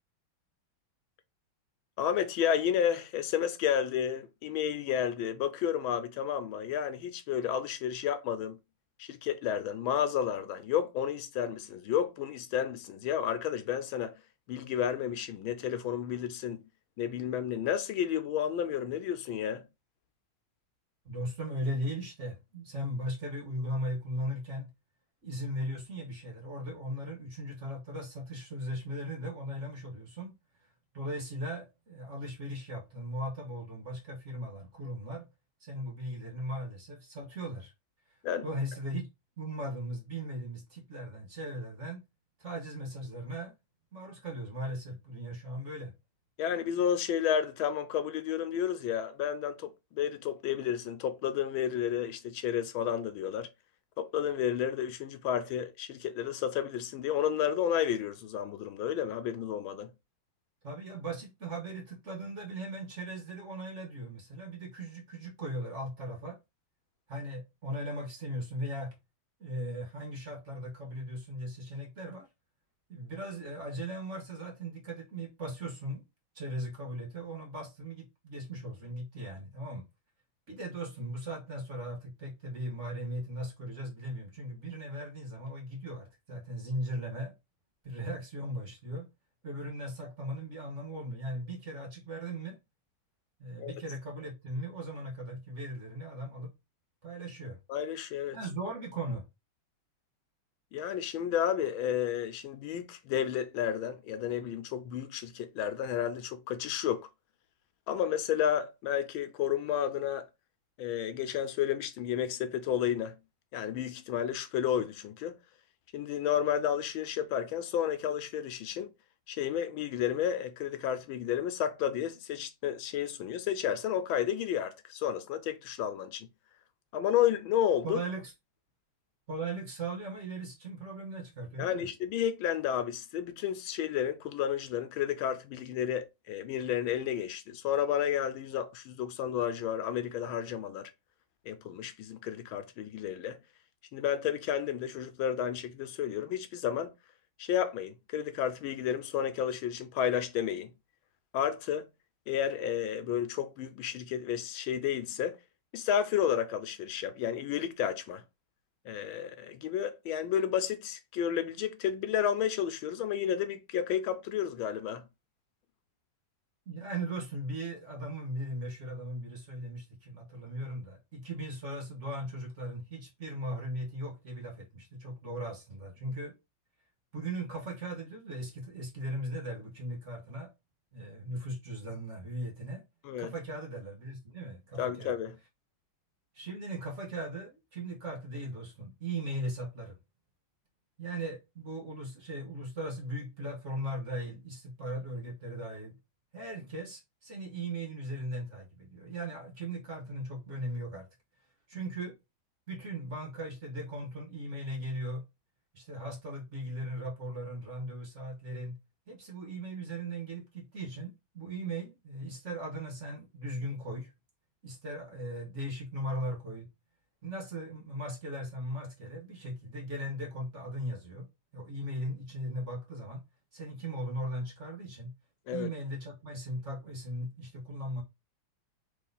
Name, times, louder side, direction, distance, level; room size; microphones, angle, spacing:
voice 1, 2.0-8.6 9.0-14.1 14.5-16.6 17.0-19.6 38.2-38.4 46.4-53.5 54.0-59.9 93.6-93.7 97.7-98.4 100.7-107.1 107.9-110.3 110.8-113.2 113.5-115.4 115.9-118.9 119.3-126.3 126.9-128.0 131.6-140.9 141.5-143.4 143.9-146.9 147.4-150.7 151.3-151.9 152.3-155.4 155.7-158.2 158.8-165.1 183.0-183.3 184.8-185.4 225.5-225.7, left 9 dB, 90° left, 1.5 m, -31 dB
voice 2, 21.0-24.7 25.2-30.3 30.9-35.3 35.6-37.7 38.4-39.1 39.4-42.0 42.4-43.5 43.9-45.9 60.6-66.4 67.1-68.9 69.4-72.3 72.9-76.0 76.3-79.9 80.5-87.3 87.8-89.1 89.4-92.6 93.4-96.5 97.0-97.6 98.3-99.3 127.8-128.3 129.3-131.8 166.7-176.3 177.1-180.5 180.9-182.8 183.2-185.1 186.3-190.0 191.0-196.0 196.3-201.1 201.7-202.1 202.7-205.2 205.7-208.8 209.1-214.1 214.6-216.7 217.2-221.3 221.5-223.2 223.5-225.1 225.5-228.0, right 1 dB, 40° right, 1.5 m, -38 dB
3.7 x 3.1 x 3.9 m
omnidirectional pair, 2.2 m